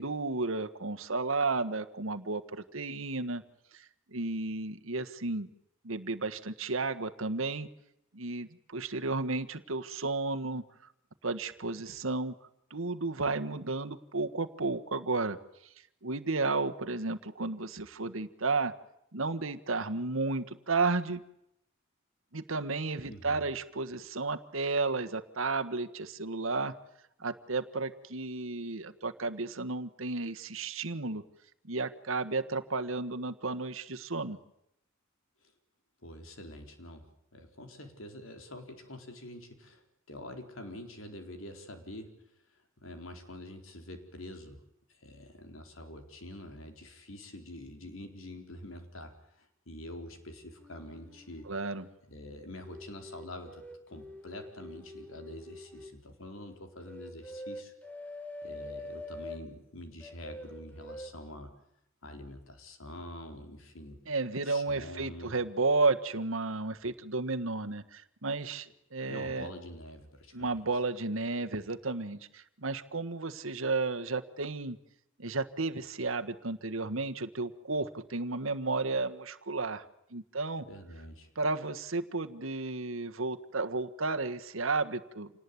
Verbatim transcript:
verdura, com salada, com uma boa proteína, e e assim, beber bastante água também, e posteriormente o teu sono, a tua disposição, tudo vai mudando pouco a pouco. Agora, o ideal, por exemplo, quando você for deitar, não deitar muito tarde e também evitar a Uhum. exposição a telas, a tablet, a celular, até para que a tua cabeça não tenha esse estímulo e acabe atrapalhando na tua noite de sono. Pô, excelente, não. É, com certeza, é só aqueles conceitos que a gente teoricamente já deveria saber, né, mas quando a gente se vê preso, eh, nessa rotina, é difícil de de de implementar. E eu especificamente, Claro, eh, minha rotina saudável está completamente ligada a exercício, então quando eu não estou fazendo exercício, eh, eu também me desregro em relação à à alimentação, enfim, é, o vira um efeito sono. rebote, uma um efeito dominó, né. Mas, É uma eh bola de neve Uma praticamente. bola de neve, exatamente. Mas como você já já tem já teve esse hábito anteriormente, o teu corpo tem uma memória muscular. Então, Verdade. para você poder voltar voltar a esse hábito,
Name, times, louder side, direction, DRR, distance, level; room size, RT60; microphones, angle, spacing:
voice 1, 0.0-3.4 3.7-3.8 4.1-5.5 5.8-7.7 8.1-10.6 11.2-12.3 12.7-15.4 16.0-18.7 19.1-21.2 22.3-26.7 27.2-31.2 31.6-34.4 51.4-51.9 64.1-69.5 70.3-74.8 75.2-79.9 80.1-80.6 81.4-85.3, right 3 dB, 75° right, 7 dB, 1.5 m, -33 dB
voice 2, 23.1-23.5 35.4-35.5 36.0-42.2 42.5-51.5 52.1-57.7 58.4-61.6 62.0-64.1 64.4-65.4 69.1-70.6 80.6-81.3, left 1 dB, 70° left, 5 dB, 4.1 m, -46 dB
sound 1, 50.6-52.0 52.6-56.0 56.8-59.5 60.0-61.2, left 1 dB, 10° left, 2.2 m, -45 dB
27.5 x 18.5 x 9.7 m, 0.79 s
head